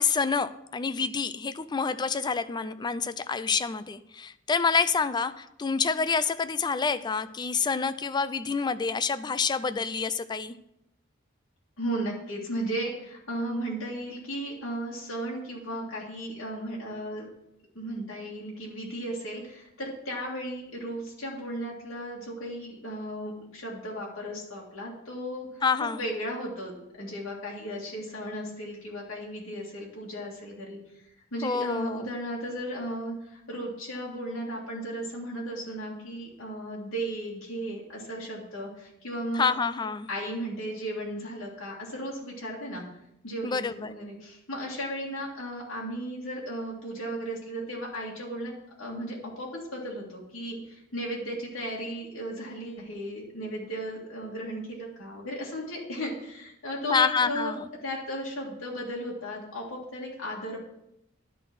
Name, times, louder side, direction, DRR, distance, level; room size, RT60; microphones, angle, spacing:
voice 1, 0.0-10.6 25.6-26.0 31.4-32.1 39.4-40.1 43.4-43.9 56.9-57.6, left 5 dB, 20° left, 14 dB, 0.3 m, -27 dB
voice 2, 11.8-17.3 17.8-30.8 31.3-39.5 40.1-42.9 43.2-48.5 48.8-57.5 57.8-60.6, right 1 dB, 85° left, -4 dB, 1.9 m, -35 dB
11.0 x 3.9 x 5.9 m, 0.82 s
head